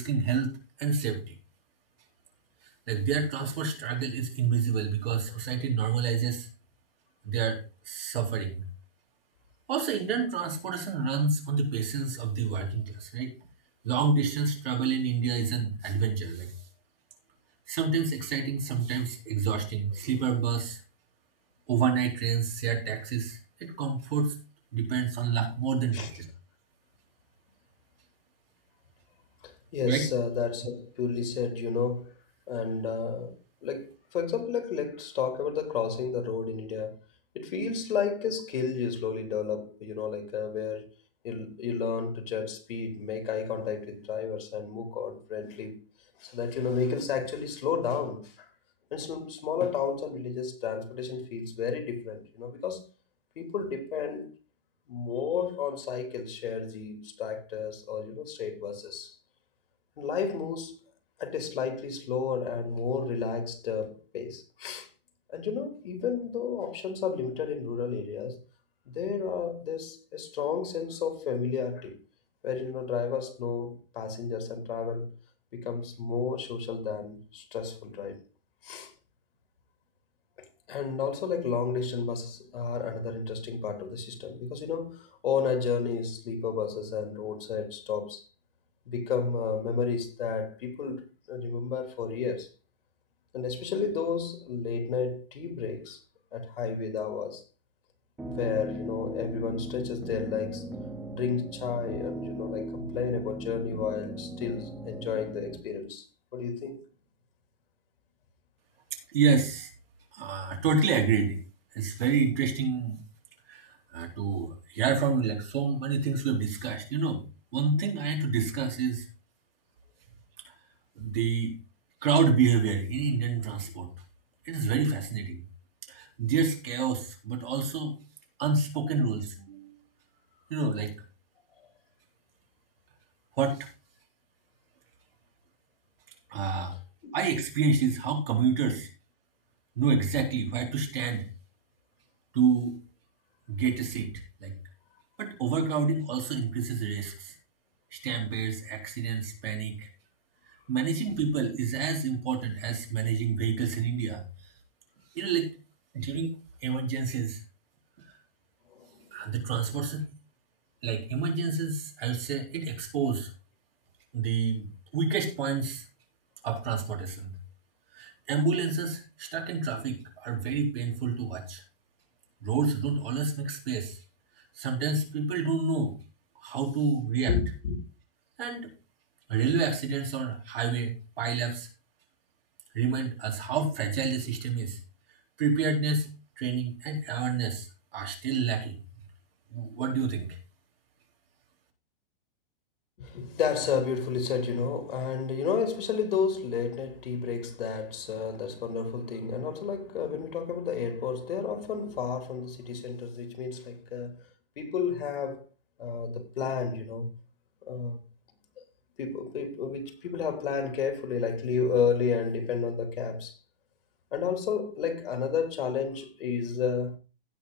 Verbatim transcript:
risking health and safety. Like their transport struggle is invisible because society normalizes their suffering. Also, Indian transportation runs on the patience of the working class, right? Long distance travel in India is an adventure, like sometimes exciting, sometimes exhausting. Sleeper bus, overnight trains, shared taxis. It comforts depends on luck more than discipline, Yes, right? uh, that's uh, purely said, you know, and uh, like for example, like let's talk about the crossing the road in India. It feels like a skill you slowly develop, you know, like uh, where you you learn to judge speed, make eye contact with drivers, and move confidently, so that you know vehicles actually slow down. In some smaller towns and villages, transportation feels very different, you know, because people depend more on cycles, shared jeeps, tractors, or you know, state buses. Life moves at a slightly slower and more relaxed uh, pace. And you know, even though options are limited in rural areas, there are there's a strong sense of familiarity where you know drivers know passengers and travel becomes more social than stressful, right? And also like long distance buses are another interesting part of the system because you know on our journeys, sleeper buses and roadside stops become uh, memories that people remember for years, and especially those late night tea breaks at highway hours where you know everyone stretches their legs, drinks chai, and you know like complain about journey while still enjoying the experience. What do you think? Yes, uh, totally agreed. It's very interesting uh, to hear from you. Like so many things we have discussed. You know, one thing I had to discuss is the crowd behavior in Indian transport. It is very fascinating. There's chaos, but also unspoken rules. You know, like what uh, I experienced is how commuters know exactly where to stand to get a seat. Like, but overcrowding also increases risks. Stampedes, accidents, panic. Managing people is as important as managing vehicles in India. You know, like during emergencies, the transportation, like emergencies, I would say it expose the weakest points of transportation. Ambulances stuck in traffic are very painful to watch. Roads don't always make space. Sometimes people don't know how to react. And railway accidents or highway pileups remind us how fragile the system is. Preparedness, training, and awareness are still lacking. What do you think? That's uh, beautifully said, you know, and you know, especially those late night tea breaks. That's uh, that's wonderful thing. And also, like uh, when we talk about the airports, they are often far from the city centers, which means like uh, people have uh, the plan, you know, uh, people, people which people have planned carefully, like leave early and depend on the cabs. And also, like another challenge is. Uh,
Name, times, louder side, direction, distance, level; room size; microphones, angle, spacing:
voice 1, 0.0-1.3 2.9-6.5 7.2-7.6 7.9-8.6 9.7-13.3 13.8-16.5 17.7-20.8 21.7-24.4 24.7-26.3 29.9-30.1 109.1-109.7 110.1-111.4 111.7-113.0 113.5-117.2 117.5-119.1 121.0-121.5 122.0-123.9 124.4-125.4 125.9-128.0 128.4-129.7 130.5-130.9 133.4-133.7 136.3-136.7 137.1-138.9 139.8-141.3 142.3-142.7 143.5-144.5 145.2-147.4 147.9-149.9 150.7-154.2 155.2-155.5 155.9-156.3 156.6-157.4 159.1-160.1 160.8-163.3 164.1-164.7 164.9-165.8 166.4-167.3 167.9-171.6 172.4-174.0 174.6-175.9 176.4-177.3 178.4-178.7 179.3-181.7 182.7-184.8 185.4-186.1 186.4-187.7 187.9-188.8 189.5-190.4, right 5 dB, 75° right, 4.0 m, -28 dB
voice 2, 29.4-32.1 32.5-33.3 33.6-37.0 37.3-40.9 41.2-45.8 46.2-48.5 48.9-52.9 53.4-54.3 54.9-59.1 60.0-60.8 61.2-64.9 65.3-68.4 68.9-72.0 72.4-75.1 75.5-78.2 78.6-78.9 80.7-88.2 88.9-92.5 93.3-96.0 96.3-97.4 98.2-100.7 101.1-106.1 106.3-106.8 137.0-137.1 158.7-159.1 177.3-177.7 193.0-204.2 204.6-205.4 205.8-207.1 207.6-208.0 209.0-213.4 214.1-217.0, left 6 dB, 75° left, 3.1 m, -32 dB
garage progression (consolidated), 98.2-105.6, right 1 dB, 5° right, 0.6 m, -38 dB
16.5 x 6.3 x 3.9 m
supercardioid pair, 170°, 29 cm